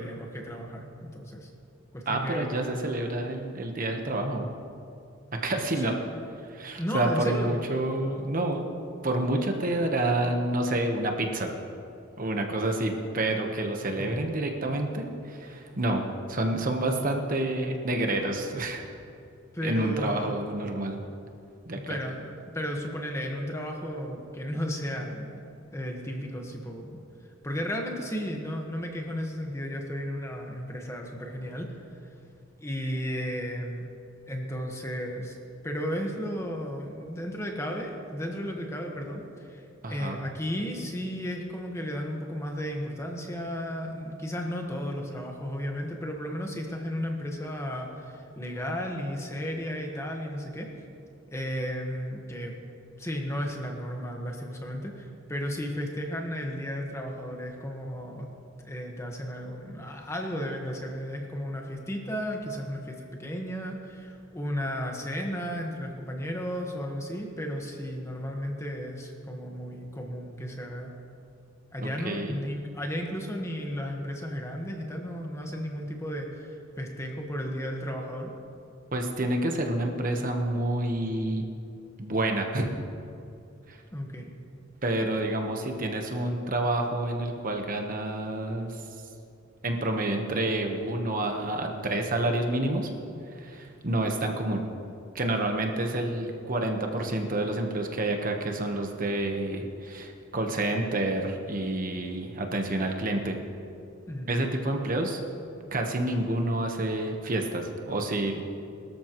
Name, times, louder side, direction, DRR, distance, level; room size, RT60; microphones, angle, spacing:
voice 1, 0.0-1.5 1.9-2.5 5.8-5.9 6.7-7.5 14.0-14.3 19.5-20.5 21.7-27.0 27.4-32.0 32.6-33.8 34.3-35.4 35.6-50.7 51.3-52.6 53.0-58.3 58.6-70.9 71.7-78.3 83.9-84.3 104.1-104.5, equal, 15° left, 1 dB, 1.4 m, -34 dB
voice 2, 2.1-4.5 5.4-5.9 6.5-8.6 9.0-11.5 12.2-18.8 19.6-21.0 21.7-21.8 39.8-40.2 71.8-72.3 78.9-81.4 82.0-82.7 83.7-83.8 84.8-88.8 89.6-92.9 93.3-94.6 95.1-103.4 104.3-105.2 105.7-108.4, right 1 dB, 45° right, 3 dB, 1.2 m, -28 dB
22.5 x 13.0 x 3.1 m, 2.6 s
head